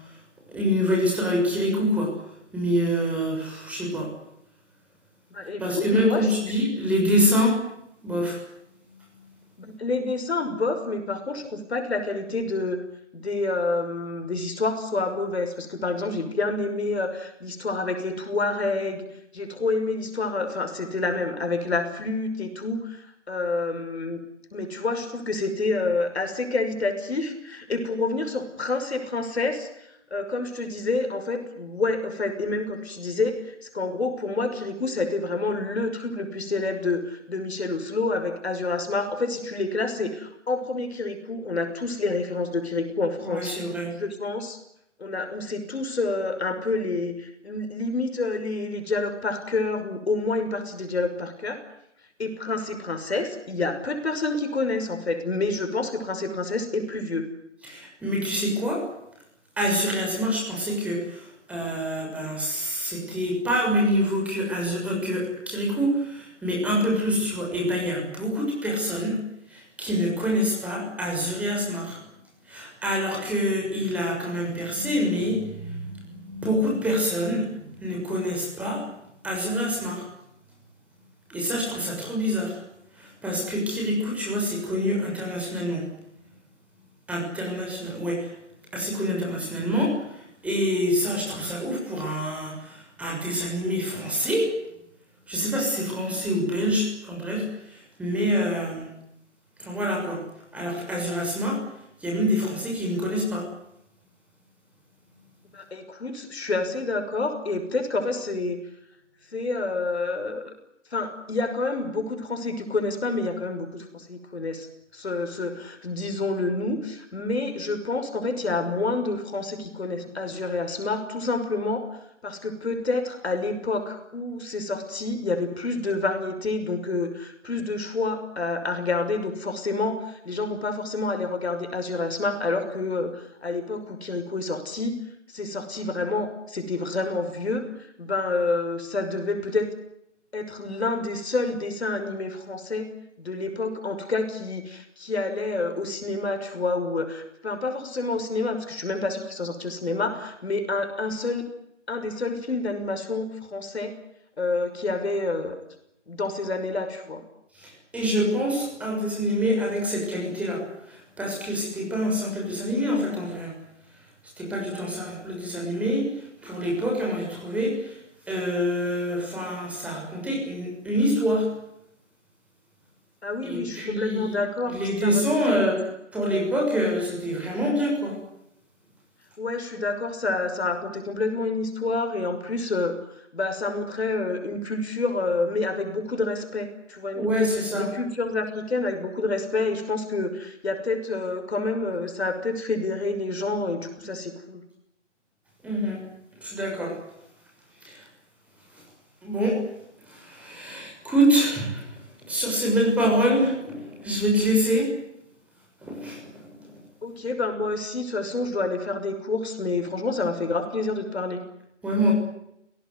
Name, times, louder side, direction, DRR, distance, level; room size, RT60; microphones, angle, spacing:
voice 1, 0.5-2.1 2.5-4.1 5.6-7.6 8.0-8.4 43.2-43.9 57.6-58.8 59.6-69.2 69.5-72.0 72.5-77.5 77.8-78.9 79.2-80.0 81.3-82.6 83.0-85.8 87.1-88.3 88.7-94.5 95.3-98.9 99.6-100.2 100.5-101.6 102.0-103.4 157.5-163.5 164.4-166.1 166.4-168.0 168.3-171.5 173.4-174.4 174.7-175.8 176.1-178.2 187.1-187.9 195.6-196.0 196.4-196.9 197.8-198.0 199.2-199.6 200.1-201.9 202.3-204.9 205.8-206.2 211.8-212.1, equal, 5° right, -1 dB, 6.7 m, -26 dB
voice 2, 5.3-6.3 9.6-12.8 13.1-19.0 19.3-24.2 24.5-43.5 44.0-44.6 45.0-51.6 52.2-57.2 105.5-108.6 109.3-110.5 110.9-121.9 122.2-135.0 135.3-139.7 140.3-142.9 143.2-151.5 151.9-153.9 154.4-155.5 156.1-157.2 173.2-175.7 179.4-182.9 183.3-187.5 187.7-194.6 207.0-211.4, left 3 dB, 60° left, 6 dB, 5.9 m, -28 dB
27.0 x 18.5 x 9.7 m, 0.79 s
figure-of-eight pair, 145°, 36 cm